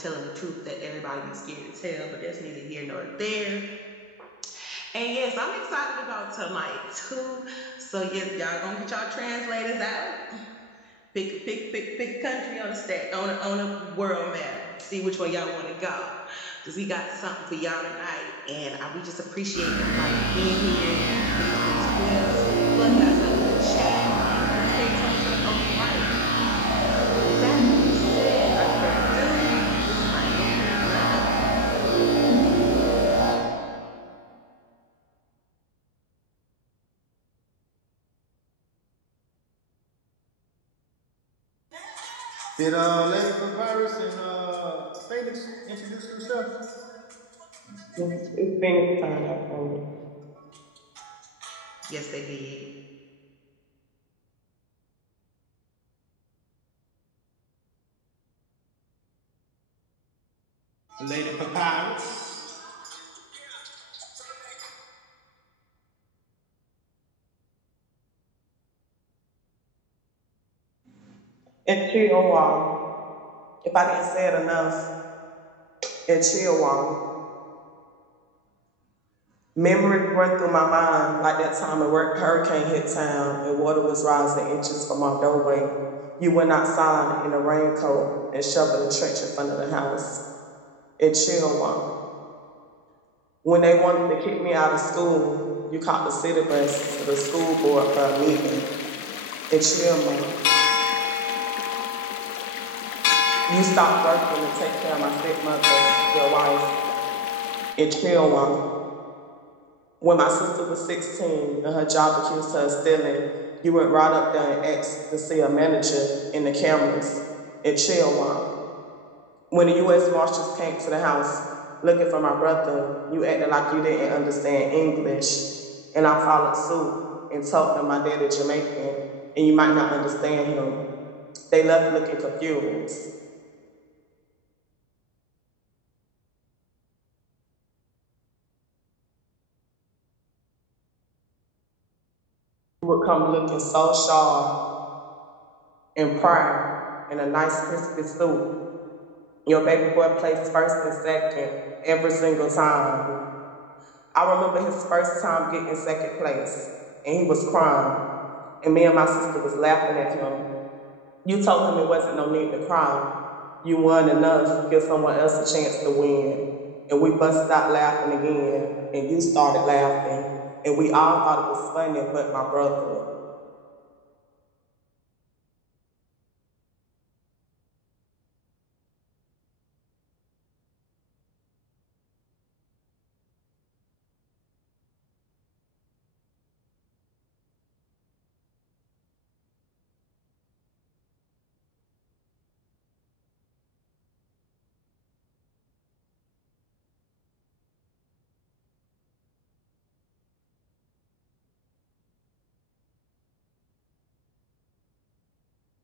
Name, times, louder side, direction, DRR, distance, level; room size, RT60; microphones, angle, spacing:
voice 1, 0.0-3.7 4.2-10.5 10.8-31.9 51.9-52.7, equal, 5° right, 0 dB, 0.7 m, -32 dB
sound 1, 19.5-33.3, right 2 dB, 80° right, 1.6 m, -22 dB
voice 2, 41.7-47.0 47.5-47.9 50.4-50.6 50.9-51.9 60.9-64.7, right 4 dB, 45° right, 2 dB, 0.8 m, -30 dB
voice 3, 48.0-49.8 71.7-72.7 73.7-74.7 75.8-77.0 79.6-85.7 86.2-88.0 88.3-90.0 91.0-91.9 93.4-98.7 99.5-100.3 103.5-105.8 106.1-106.6 107.8-108.6 110.0-113.2 113.6-117.1 117.6-118.5 119.5-121.4 121.8-125.4 125.9-126.9 127.3-129.0 129.3-130.8 131.5-133.0 142.8-144.5 146.0-146.7 147.1-148.4 149.5-151.5 151.8-153.2 154.1-156.5 157.0-158.0 158.6-160.5 161.2-163.0 163.6-166.4 166.9-170.3 170.6-173.0, right 2 dB, 25° right, 2 dB, 1.0 m, -21 dB
sound 2, 96.5-107.7, left 8 dB, 45° left, 0.4 m, -26 dB
6.6 x 5.1 x 6.1 m, 2.2 s
figure-of-eight pair, 90°, 0 cm